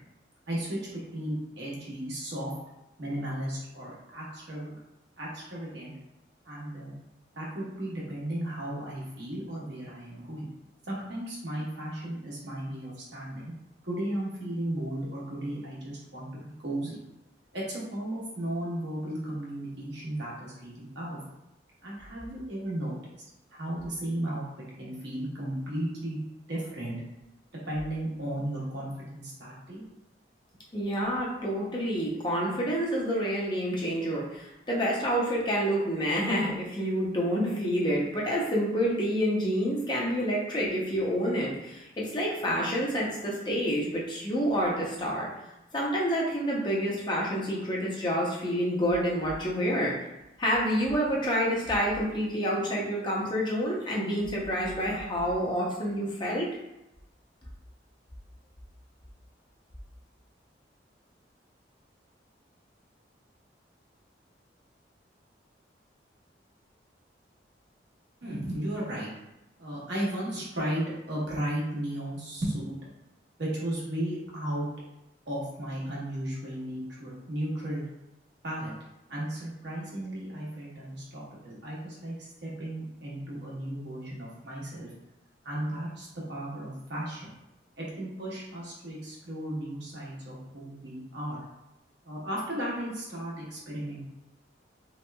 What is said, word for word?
I switch between edgy, soft, minimalist, or extra, extravagant, and uh, that would be depending how I feel or where I am going. Sometimes my fashion is my way of standing. Today I'm feeling bold, or today I just want to be cozy. It's a form of non verbal communication that is really powerful. And have you ever noticed how the same outfit can feel completely different depending on your confidence that day? Yeah, totally. Confidence is the real game changer. The best outfit can look meh if you don't feel it, but a simple tee and jeans can be electric if you own it. It's like fashion sets the stage, but you are the star. Sometimes I think the biggest fashion secret is just feeling good in what you wear. Have you ever tried a style completely outside your comfort zone and been surprised by how awesome you felt? Hmm, you are right. Uh, I once tried a bright neon suit, which was way out of my unusual neutral, neutral palette, and surprisingly, I felt unstoppable. I was like stepping into a new version of myself, and that's the power of fashion. It can push us to explore new sides of who we are. Uh, after that, I start experimenting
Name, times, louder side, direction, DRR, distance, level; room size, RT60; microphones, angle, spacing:
voice 1, 0.5-2.5 3.0-4.8 5.2-5.9 6.4-6.9 7.4-10.4 10.9-13.5 13.8-17.0 17.5-21.2 21.8-22.9 23.5-24.4 24.8-26.2 26.5-27.0 27.6-29.8 68.2-69.1 69.6-72.7 73.4-74.7 75.3-77.8 78.4-78.7 79.1-84.9 85.4-87.3 87.8-91.4 92.0-94.0, right 1 dB, 70° right, -5 dB, 1.0 m, -35 dB
voice 2, 30.7-45.3 45.7-49.9 50.4-56.5, equal, 25° left, -4 dB, 0.6 m, -28 dB
3.2 x 2.9 x 2.2 m, 0.91 s
head